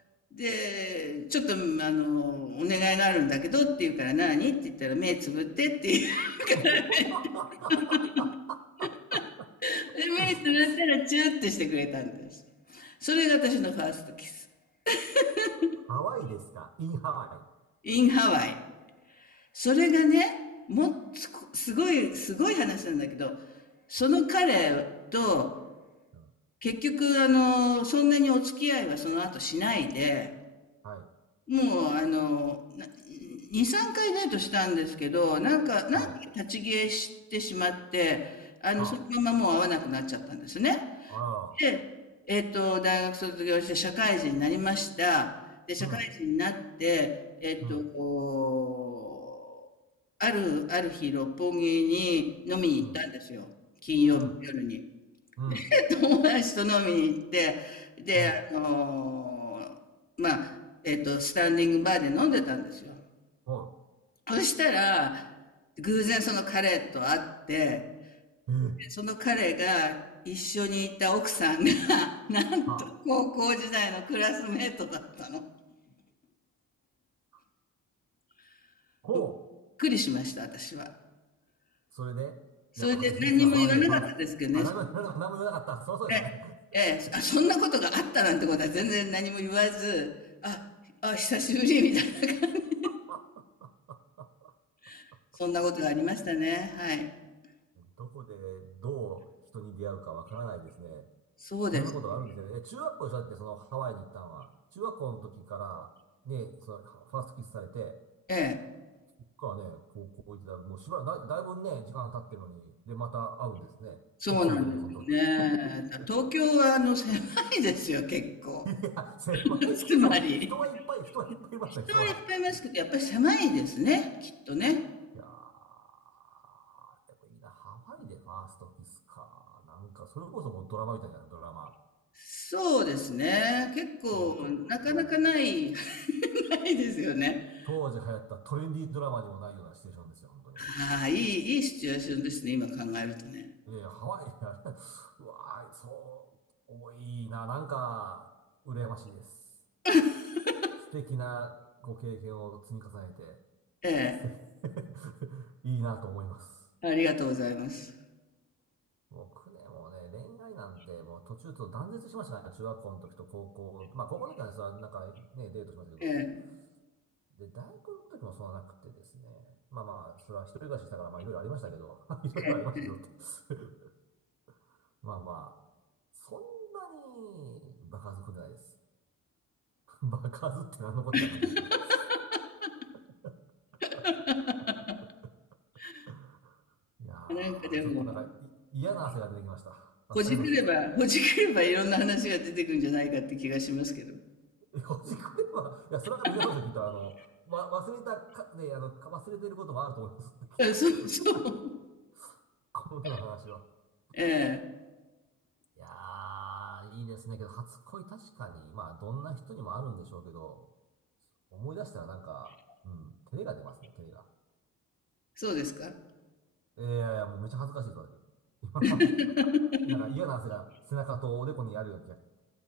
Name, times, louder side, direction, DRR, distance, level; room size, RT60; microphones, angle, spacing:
voice 1, 0.3-7.1 7.7-8.0 9.1-9.2 9.6-12.3 12.7-14.4 14.9-15.8 17.8-18.5 19.5-20.3 20.7-23.4 23.9-24.8 25.1-25.5 26.6-30.3 31.5-36.1 36.4-41.1 41.6-41.8 42.3-45.3 45.7-47.1 47.4-49.7 50.2-53.5 53.8-54.8 55.5-59.7 60.2-60.6 60.8-63.0 64.3-65.3 65.8-67.8 69.0-70.0 70.2-72.7 73.1-75.5 79.8-80.9 82.8-84.7 86.1-86.2 86.7-90.1 90.4-90.6 91.0-92.8 94.8-95.0 95.4-97.1 101.4-101.8 108.3-108.6 114.2-114.8 115.1-115.8 116.1-118.7 119.3-120.4 121.9-124.8 132.2-137.7 140.6-143.5 149.8-150.7 153.8-154.2 156.8-157.9 166.0-166.4 172.4-172.9 181.1-182.7 183.8-185.0 185.8-186.1 187.3-188.0 190.1-194.2 200.6-201.5 204.1-204.6 215.4-215.9 218.8-220.0, left 4 dB, 25° left, 5 dB, 1.2 m, -28 dB
voice 2, 6.6-9.5 10.0-10.8 15.9-17.5 24.0-24.1 26.1-26.3 30.8-31.1 35.9-36.2 38.8-39.0 41.1-41.6 45.8-46.1 47.6-47.8 52.8-53.0 54.1-54.4 55.4-55.7 58.1-58.4 63.5-63.7 68.5-68.8 72.7-72.9 77.3-77.4 79.0-79.4 81.9-82.4 82.8-84.1 84.5-86.5 92.8-94.5 97.8-101.1 101.6-105.9 106.2-108.0 109.4-114.0 114.3-116.1 118.6-120.2 120.5-122.2 122.5-122.6 125.1-131.8 134.1-135.3 137.6-140.7 143.7-146.3 146.7-148.3 148.6-149.4 150.9-151.6 151.8-153.4 154.2-156.7 159.1-166.2 167.4-173.9 174.7-174.8 175.0-175.6 176.2-178.6 179.9-181.9 183.2-183.4 183.9-184.1 186.1-186.6 187.0-190.7 194.7-200.6 201.0-201.3 202.1-202.4 202.7-203.6 205.8-210.7 211.5-212.6 212.8-214.3 216.8-218.2 218.6-219.1 219.6-222.2, right 7 dB, 55° right, 9 dB, 0.7 m, -38 dB
13.0 x 8.5 x 4.6 m, 1.2 s
hypercardioid pair, 45°, 37 cm